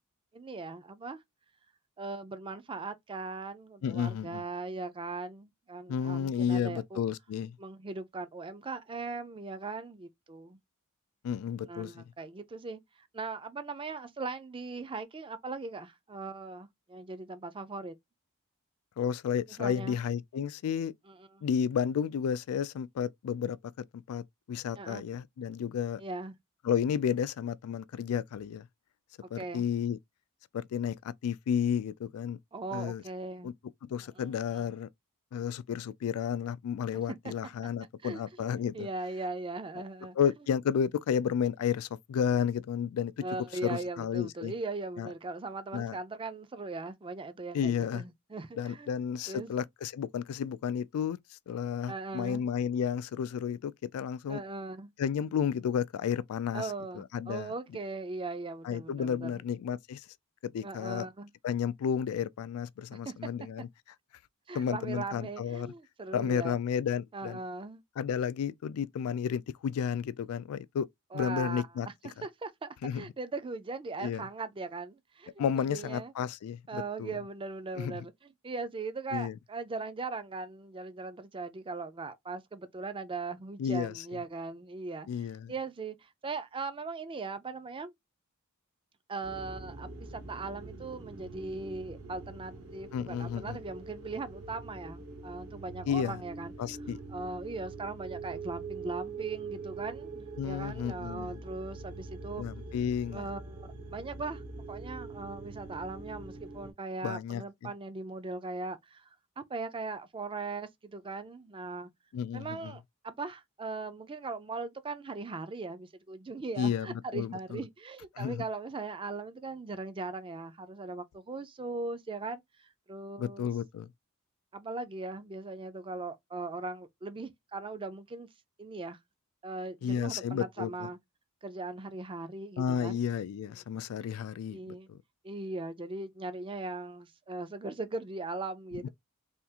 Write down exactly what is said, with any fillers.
Ini ya, apa, eee, bermanfaat kan untuk Mhm mhm. warga ya kan, kan, eee, Mmm, mungkin iya ada u betul sih. menghidupkan U-M-K-M ya kan, gitu. Mhm, betul Nah, sih. kayak gitu sih. Nah, apa namanya, selain di hiking apalagi Kak, eee, yang jadi tempat favorit? Kalau selai selain di Misalnya hiking sih, mhm. di Bandung juga saya sempet beberapa ke tempat wisata Heeh. ya, dan juga Iya. kalau ini beda sama teman kerja kali ya, seperti Oke. seperti naik A-T-V gitu kan, Oh, eee, oke. untuk untuk Mhm sekedar, mhm. eee, supir-supiran lah melewati lahan ataupun apa gitu. Iya iya iya, heeh heeh. Atau yang kedua itu kayak bermain airsoft gun gitu kan, dan itu Oh, cukup iya seru iya, betul sekali betul. sih. Iya iya, Nah bener, kalau sama teman nah sekantor kan seru ya, banyak itu yang kayak gitu. Iya, dan dan Terus? setelah kesibukan-kesibukan itu, setelah Heeh. main-main yang seru-seru itu, kita langsung, Heeh. ya nyemplung gitu Kak, ke air panas Oh gitu, oh, ada di oke, iya iya, nah bener itu bener bener. benar-benar nikmat sih s ketika Heeh. kita nyemplung di air panas bersama-sama dengan teman-teman Rame-rame, kantor, seru ya. rame-rame dan dan Heeh. ada lagi itu ditemani rintik hujan gitu kan, wah itu benar-benar Wah, nikmat sih Kak. rintik hujan di air Iya. hangat ya kan, Ya momennya sangat ininya. pas sih, Oke, betul. bener bener bener. Iya sih, itu kayak Iya. kayak jarang-jarang kan, jarang-jarang terjadi kalau nggak pas kebetulan ada hujan, Iya ya sih. kan? Iya. Iya. Iya sih, saya, eee, memang ini ya, apa namanya eee, ap wisata alam itu menjadi alternatif bukan Mhm alternatif mhm. ya, mungkin pilihan utama ya, eee, untuk banyak orang Iya, ya kan. pasti. Eee, iya sekarang banyak kayak glamping-glamping gitu kan, ya Mmm, kan, eee, mhm. terus habis itu, Glamping ya. eee, banyaklah pokoknya, eee, wisata alamnya meskipun kayak Banyak sih. penginapan yang di model kayak, apa ya, kayak forest gitu kan. Nah, Mhm memang, mhm. apa, eee, mungkin kalau mall itu kan hari-hari ya bisa dikunjungi ya, Iya, betul betul. hari-hari. Tapi kalau misalnya alam itu kan jarang-jarang ya, harus ada waktu khusus ya kan. Betul Terus, betul. apalagi ya biasanya itu kalau, eee, orang lebih karena udah mungkin s ini ya, eee, Iya jenuh atau sih, penat betul Kak. sama kerjaan hari-hari gitu Ah, kan. iya iya, sama sehari-hari, I betul. iya, jadi nyarinya yang s eee, seger-seger di alam gitu.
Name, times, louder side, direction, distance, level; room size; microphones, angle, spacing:
voice 1, 0.3-1.2 2.0-7.0 7.6-10.6 11.7-18.0 19.6-20.0 21.1-21.5 24.8-25.0 26.0-26.4 29.4-29.7 32.5-33.5 34.2-34.7 37.2-37.3 38.0-38.2 38.7-40.2 43.2-48.9 49.3-49.5 51.9-52.5 54.3-54.9 56.5-59.4 60.6-61.3 63.0-63.1 64.5-66.6 67.1-67.8 71.1-71.6 72.0-76.1 76.7-85.1 85.5-87.9 89.1-96.5 97.1-102.4 103.1-104.4 104.7-109.1 109.4-111.9 112.3-123.5 124.5-128.3 128.6-129.0 129.4-131.0 131.4-133.0 133.7-133.8 134.5-134.9 135.2-138.9, right 3 dB, 25° right, 0.4 m, -39 dB
voice 2, 3.8-4.4 5.9-7.6 11.2-12.0 19.0-20.9 21.4-23.6 24.1-26.0 26.6-28.7 29.3-30.0 30.5-32.4 32.7-33.0 33.4-33.5 33.9-34.9 35.3-38.9 40.2-43.2 43.6-44.5 45.0-45.1 45.7-46.0 47.5-48.0 48.6-54.4 55.0-57.5 58.6-60.0 60.4-61.1 61.4-63.7 64.5-65.7 66.1-67.4 68.0-70.9 71.1-71.9 72.8-73.0 74.0-74.3 75.4-77.1 77.7-78.0 79.1-79.3 83.6-84.0 85.1-85.5 92.9-93.6 95.9-96.2 96.6-97.0 100.4-101.4 102.4-103.2 107.0-107.7 112.1-112.7 116.6-117.6 118.2-118.4 123.2-123.9 129.8-130.9 132.6-135.0 138.8-138.9, left 8 dB, 70° left, 0.3 m, -32 dB
sound 1, 89.2-106.7, right 3 dB, 70° right, 1.0 m, -44 dB
3.4 x 2.4 x 2.8 m
head